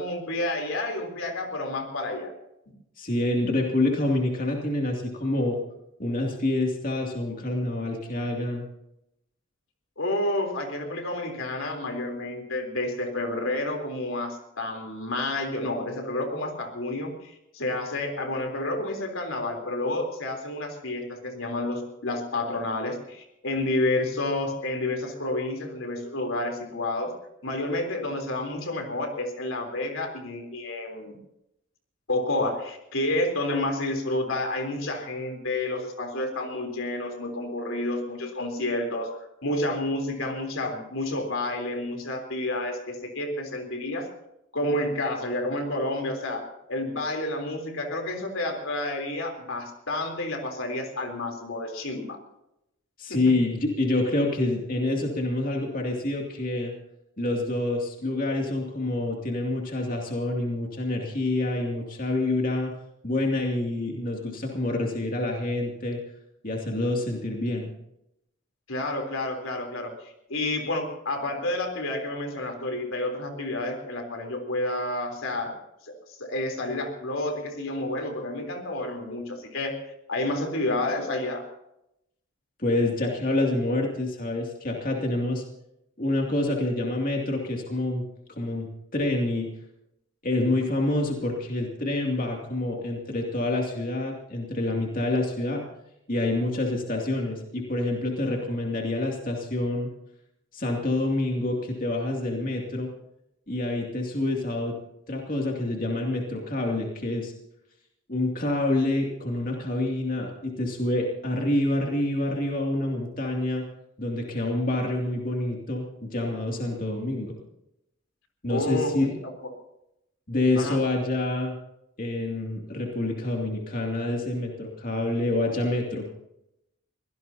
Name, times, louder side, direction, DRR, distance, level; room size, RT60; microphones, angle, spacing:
voice 1, 0.0-2.3 10.0-27.1 27.4-31.2 32.1-44.1 44.5-52.2 53.1-53.4 68.7-75.5 75.8-79.7 80.1-81.5 118.5-119.5 120.6-120.8, left 1 dB, 75° left, 4 dB, 3.5 m, -30 dB
voice 2, 3.0-5.6 6.0-8.7 53.0-56.7 57.2-62.7 63.0-66.0 66.4-67.7 82.6-85.4 86.0-88.0 88.3-89.5 90.2-95.6 96.1-99.9 100.5-102.9 103.5-104.7 105.1-107.3 108.1-113.6 114.0-117.4 118.4-119.1 120.3-121.6 122.0-126.0, left 2 dB, 40° left, 0 dB, 2.6 m, -27 dB
24.5 x 17.5 x 2.8 m, 0.82 s
head